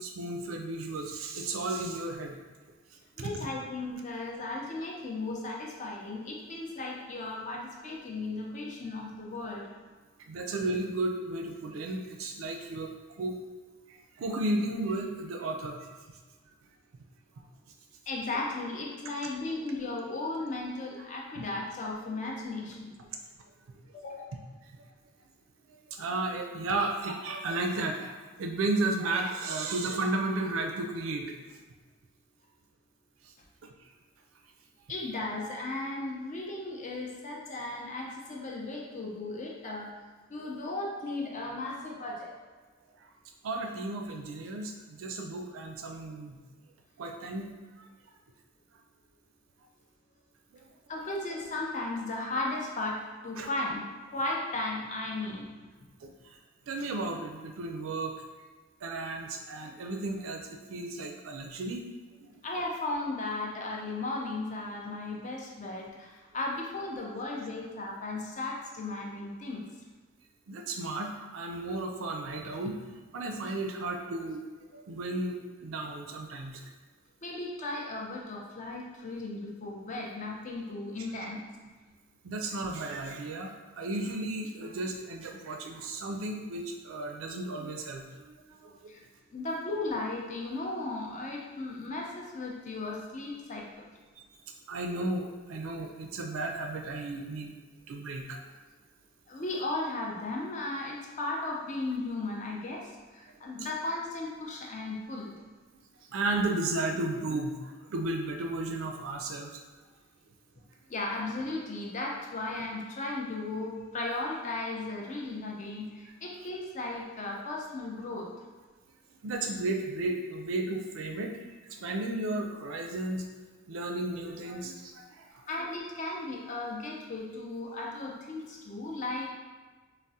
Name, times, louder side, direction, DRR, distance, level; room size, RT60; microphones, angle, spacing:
voice 1, 0.0-2.4 3.2-3.5 10.2-12.9 13.2-13.4 13.9-15.8 21.4-21.5 25.7-31.3 33.2-33.3 33.6-33.7 43.0-43.1 43.4-46.4 47.0-47.5 47.8-47.9 50.5-50.7 53.4-53.5 56.0-56.4 56.7-58.1 58.8-61.8 62.2-62.3 70.5-72.8 73.1-74.4 74.7-76.6 82.2-83.5 83.8-88.9 94.7-97.5 97.9-98.4 106.0-109.5 119.2-121.3 121.6-123.3 123.7-125.4, right 2 dB, 75° right, 3 dB, 0.4 m, -34 dB
voice 2, 3.2-9.7 18.1-22.9 23.9-24.3 34.9-39.9 40.3-42.3 50.9-53.8 54.1-55.5 62.4-69.6 77.2-81.4 88.9-89.0 89.3-93.8 99.3-105.3 110.9-118.3 125.5-129.3, left 2 dB, 40° left, -1 dB, 0.5 m, -36 dB
3.5 x 2.0 x 2.6 m, 1.4 s
head